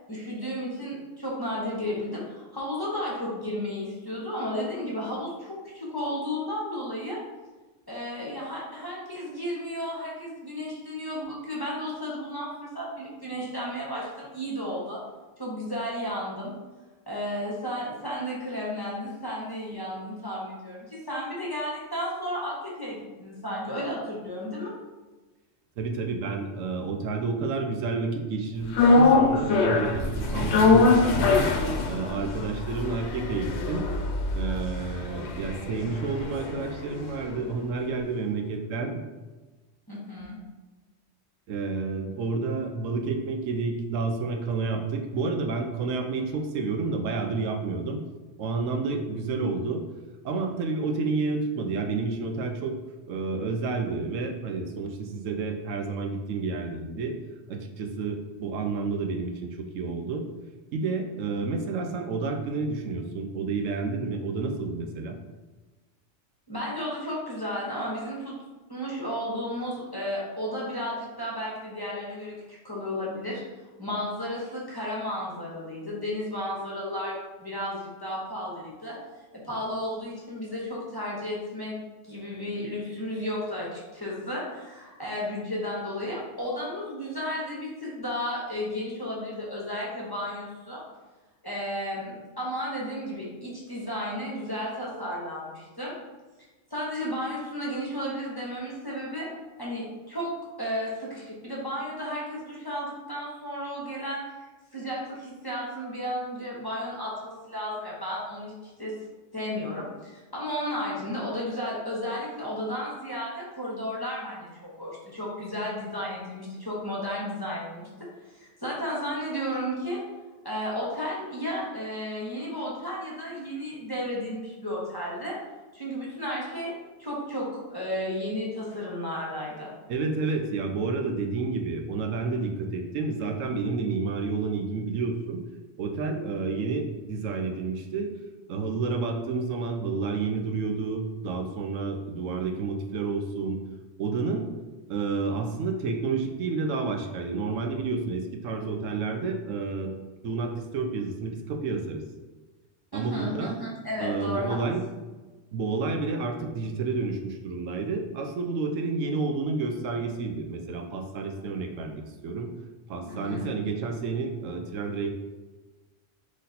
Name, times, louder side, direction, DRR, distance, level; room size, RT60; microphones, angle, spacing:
voice 1, 0.1-7.2 7.9-15.0 15.4-16.5 17.1-24.7 39.9-40.4 66.5-68.4 68.7-73.4 73.8-79.0 79.4-81.8 82.1-90.8 91.4-95.9 96.7-99.3 99.6-100.3 100.6-104.2 104.7-108.5 108.8-108.9 109.3-117.9 118.4-120.0 120.4-125.3 125.7-126.7 127.0-129.7 152.9-154.6 163.0-163.5, equal, 20° left, -5 dB, 0.9 m, -33 dB
voice 2, 25.8-31.5 31.9-33.8 34.3-39.0 41.5-48.0 48.4-49.8 50.2-52.8 53.1-57.2 57.5-60.2 60.7-65.2 129.9-135.4 135.8-138.1 138.5-143.6 144.0-144.5 144.9-149.9 150.2-152.0 152.9-153.5 154.0-154.8 155.5-162.5 162.9-165.1, right 4 dB, 80° right, 4 dB, 1.0 m, -30 dB
sound 1, 28.7-37.0 37.3-37.4, left 3 dB, 65° left, 0.8 m, -23 dB
3.9 x 3.2 x 4.1 m, 1.2 s
omnidirectional pair, 1.3 m